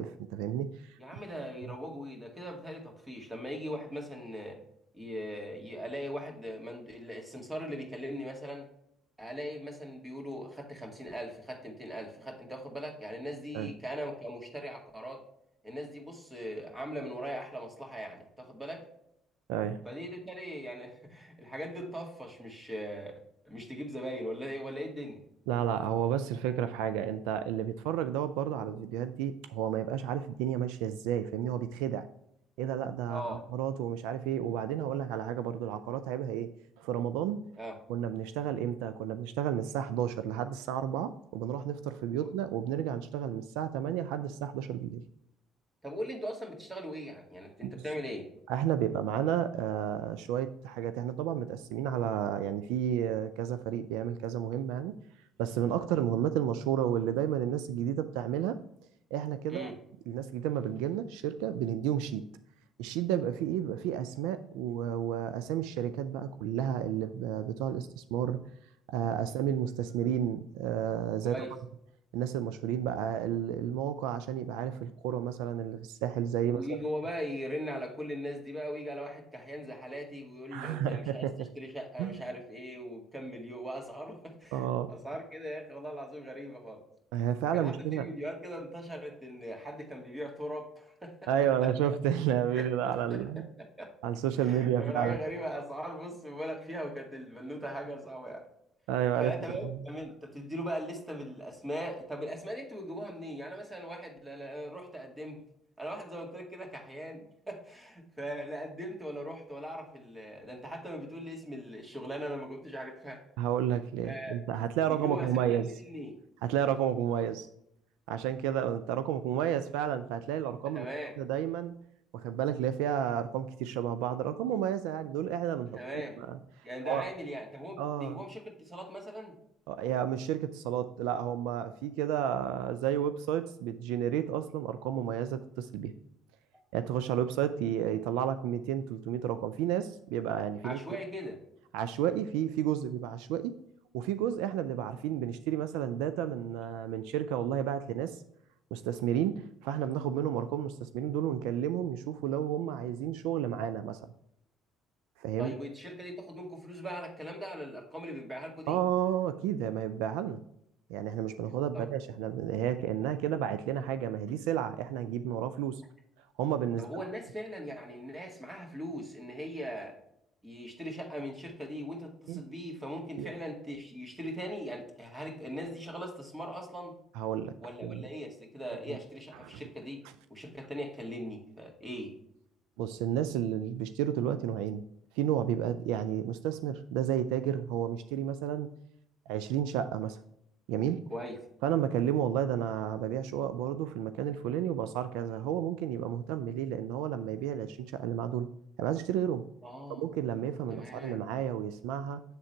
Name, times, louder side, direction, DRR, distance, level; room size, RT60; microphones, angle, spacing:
voice 1, 0.0-1.0 13.5-13.7 19.5-19.8 25.5-32.1 32.6-36.5 36.8-37.4 37.9-45.0 47.6-47.8 48.5-55.0 55.4-58.6 59.1-59.7 60.1-62.3 62.8-68.5 68.9-71.3 72.1-76.8 80.5-81.3 82.0-82.2 84.5-84.9 87.1-88.1 91.3-93.5 94.0-95.2 98.9-99.3 99.6-99.8 113.4-115.7 116.4-117.5 118.1-120.9 121.2-121.8 122.1-126.4 126.8-127.1 127.8-128.2 129.7-135.9 136.7-140.8 141.7-143.5 143.9-148.2 148.7-154.1 155.2-155.5 158.7-160.4 160.9-165.8 166.4-166.9 172.3-172.4 173.2-173.3 177.1-177.5 177.8-178.0 179.4-179.6 182.8-184.9 185.2-188.7 189.3-190.2 190.7-191.0 191.6-198.5 198.8-199.5 199.9-202.2, right 10 dB, 80° right, 11 dB, 0.3 m, -31 dB
voice 2, 1.0-4.6 4.9-8.7 9.2-15.2 15.6-18.9 19.8-23.1 23.5-25.2 33.1-33.4 37.6-37.8 42.2-42.3 45.8-48.3 59.5-59.7 71.2-71.5 76.4-86.8 87.5-91.3 91.6-91.7 92.5-93.9 94.4-98.5 99.2-105.4 105.8-113.2 114.0-114.4 115.0-116.2 120.7-121.1 125.8-126.2 126.6-129.3 140.6-141.4 155.4-158.8 161.7-161.9 166.8-170.0 170.4-176.9 177.6-180.0 180.3-182.1 191.1-191.4 199.6-200.1 200.7-201.2, equal, 15° right, 3 dB, 2.1 m, -40 dB
8.2 x 3.7 x 4.4 m, 0.75 s
supercardioid pair, 65°, 0 cm